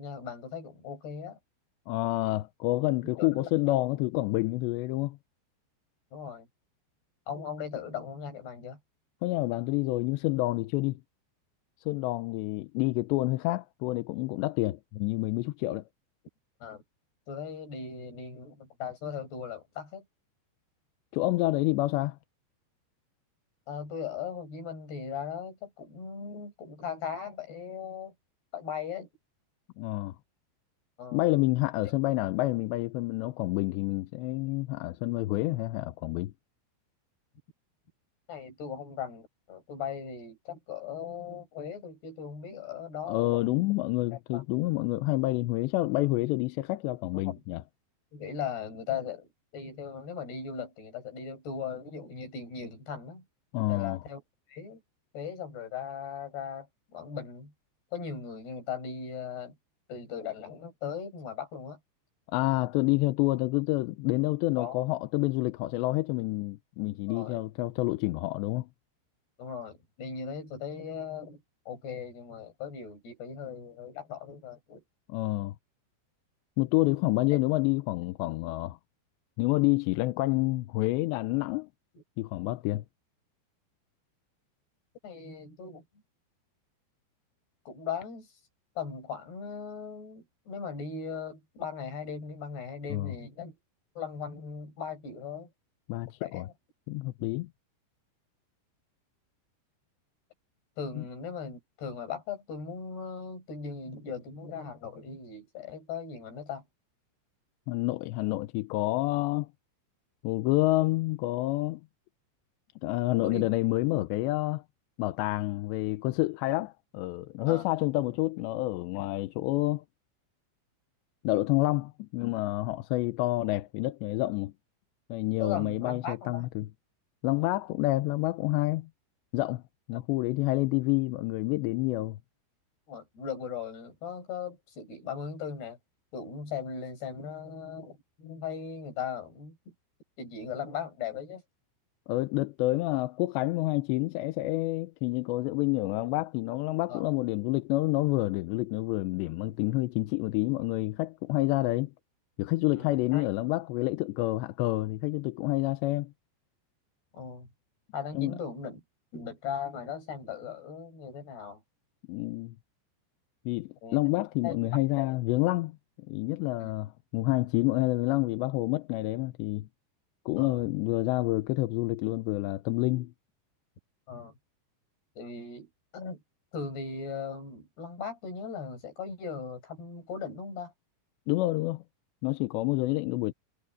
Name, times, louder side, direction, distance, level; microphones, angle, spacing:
voice 1, 0.0-1.4 3.2-3.5 6.1-6.5 7.3-8.8 16.6-16.8 17.3-20.0 23.7-28.1 28.5-29.1 31.0-31.3 31.9-32.0 38.3-43.7 44.1-44.4 47.1-47.4 48.1-49.3 49.5-53.2 53.7-54.2 54.5-54.8 55.1-56.7 56.9-57.5 57.9-59.6 59.9-61.8 64.6-64.8 67.1-67.4 69.4-71.4 71.7-74.8 85.0-85.8 87.7-88.3 88.8-93.6 94.0-95.5 96.2-96.5 97.2-97.5 100.8-106.6 113.2-113.5 113.9-114.0 117.5-117.6 125.4-126.5 132.9-135.8 136.1-139.7 140.2-141.4 146.9-147.1 152.7-153.3 157.1-157.5 157.9-158.8 159.1-161.6 163.8-164.0 164.4-164.6 165.0-165.2 166.6-166.7 170.4-170.7 174.1-174.3 175.2-176.2 176.5-180.7, left 6 dB, 60° left, 8.8 m, -38 dB
voice 2, 1.9-5.2 9.2-11.0 11.9-15.8 21.1-22.2 29.8-30.1 31.1-36.3 43.1-47.6 53.5-54.0 62.3-68.7 75.1-75.6 76.6-78.8 79.4-81.7 82.2-82.8 92.9-93.1 95.9-96.5 96.9-97.5 101.0-101.1 107.7-109.5 110.2-111.8 112.8-114.6 115.0-119.8 121.2-124.5 125.1-126.7 127.2-128.9 129.3-129.6 129.9-132.2 138.2-138.4 142.1-151.9 152.4-156.1 158.1-158.3 162.1-162.6 163.5-165.8 166.1-169.7 170.3-173.1 181.3-181.8 182.2-183.3, left 19 dB, 80° left, 2.8 m, -28 dB
omnidirectional pair, 5.2 m